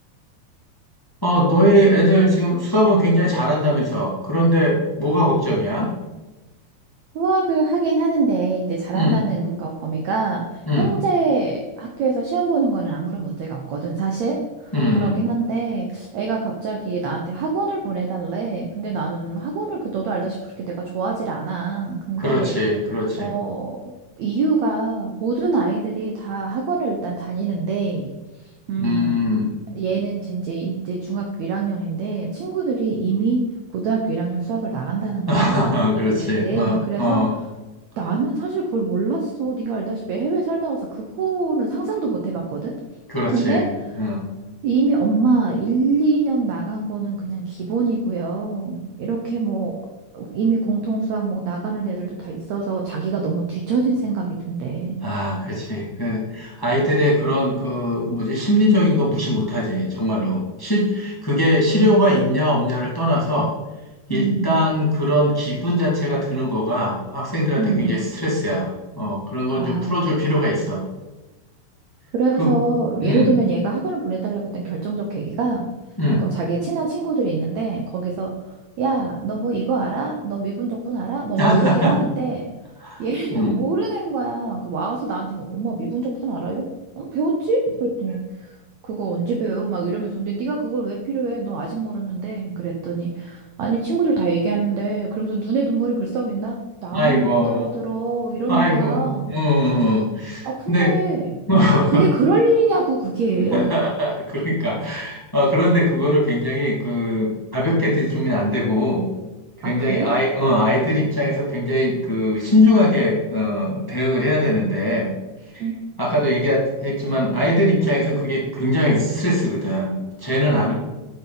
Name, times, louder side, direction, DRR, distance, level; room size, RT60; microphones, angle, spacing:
voice 1, 1.2-5.9 8.9-9.2 10.7-10.9 14.7-15.2 22.2-23.3 28.8-29.5 35.3-37.3 43.1-43.7 43.9-44.2 55.0-63.5 64.1-70.9 72.4-72.5 73.0-73.3 76.0-76.2 81.4-82.0 82.8-83.0 83.3-83.6 96.9-97.7 98.5-100.9 101.5-102.0 103.5-109.1 109.6-115.1 115.5-115.6 116.0-120.7, equal, 15° left, -3 dB, 0.6 m, -20 dB
voice 2, 7.2-14.4 14.6-22.6 23.2-28.1 28.7-29.2 29.8-33.4 33.7-35.8 36.1-37.3 38.0-42.7 43.3-43.7 44.6-49.7 50.1-55.1 64.1-64.6 67.6-68.0 69.6-70.0 72.1-75.7 76.1-78.3 78.8-82.5 83.0-86.7 87.0-88.2 88.8-99.3 100.4-101.3 101.9-103.9 109.6-110.1 115.6-115.7 120.5-120.7, right 3 dB, 65° right, 1 dB, 1.8 m, -24 dB
9.4 x 8.8 x 4.0 m, 1.1 s
omnidirectional pair, 4.3 m